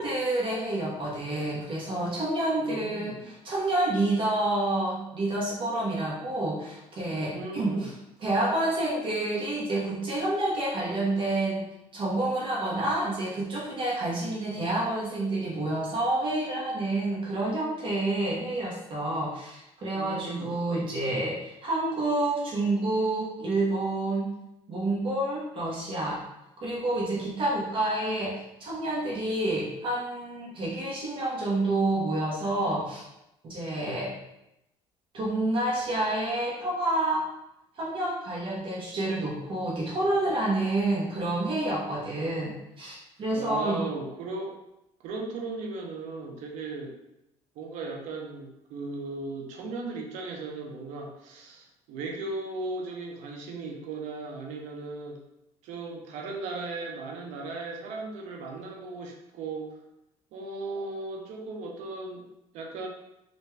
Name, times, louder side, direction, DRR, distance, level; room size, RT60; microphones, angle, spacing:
voice 1, 0.0-7.9 8.2-24.3 24.7-26.2 26.6-33.0 33.4-34.1 35.1-37.3 37.7-43.8, right 2 dB, 45° right, -6 dB, 1.1 m, -28 dB
voice 2, 2.6-3.2 7.3-7.9 19.9-20.6 43.3-44.5 45.0-46.9 47.6-55.2 55.6-59.8 60.3-62.9, right 3 dB, 80° right, 1 dB, 0.7 m, -37 dB
3.4 x 2.6 x 3.2 m, 0.86 s
cardioid pair, 115°, 12 cm